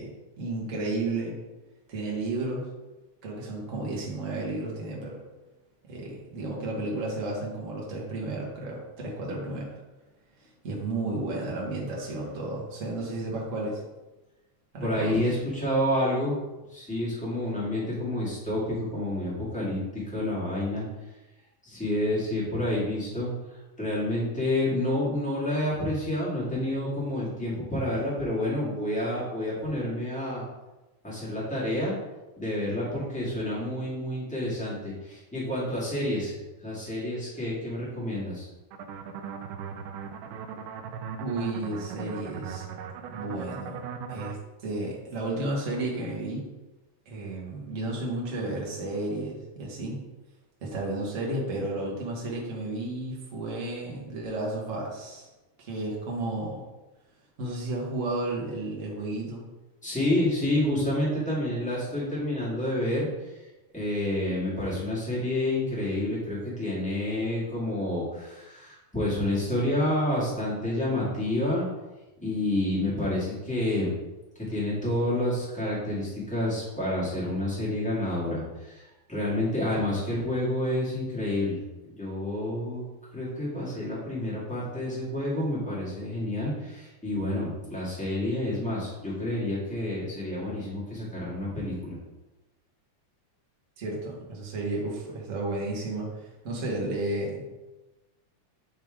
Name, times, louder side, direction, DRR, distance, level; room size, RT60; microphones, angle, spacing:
voice 1, 0.0-1.3 1.9-2.7 3.2-5.2 5.8-9.8 10.6-13.8 14.7-15.2 41.2-42.6 43.1-43.8 44.1-44.4 44.6-46.5 47.1-50.0 50.6-55.3 55.6-56.6 57.4-59.4 93.8-97.5, right 2 dB, 55° right, -3 dB, 0.8 m, -32 dB
voice 2, 14.8-16.4 16.7-20.8 21.6-23.3 23.8-30.4 31.0-31.9 32.4-38.5 59.8-63.4 63.7-71.6 72.2-74.0 74.3-81.6 82.0-82.8 83.1-92.0, left 1 dB, 5° left, -8 dB, 1.3 m, -29 dB
sound 1, 38.7-44.4, right 7 dB, 85° right, 2.1 m, -38 dB
8.7 x 3.3 x 3.6 m, 1.1 s
omnidirectional pair, 3.6 m